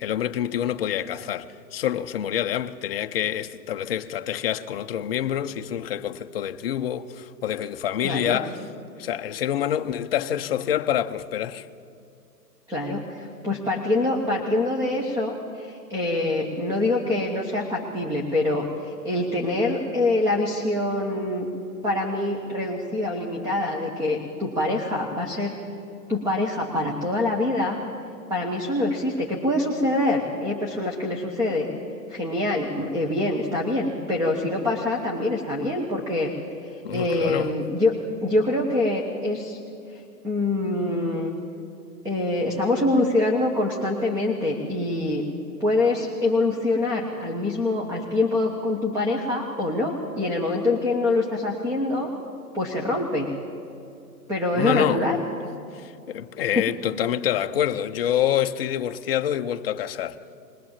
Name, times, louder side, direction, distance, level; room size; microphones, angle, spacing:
voice 1, 0.0-8.6 9.0-11.7 36.8-37.5 54.5-55.2 55.8-60.2, left 10 dB, 40° left, 0.7 m, -27 dB
voice 2, 8.0-8.4 12.7-21.5 21.8-25.6 26.1-27.8 28.3-31.7 32.1-36.3 36.7-39.6 39.9-41.3 42.0-45.2 45.6-52.1 52.5-53.3 54.3-55.2 56.5-56.7, left 2 dB, 5° right, 1.1 m, -25 dB
21.0 x 18.0 x 7.3 m
hypercardioid pair, 150°, 49 cm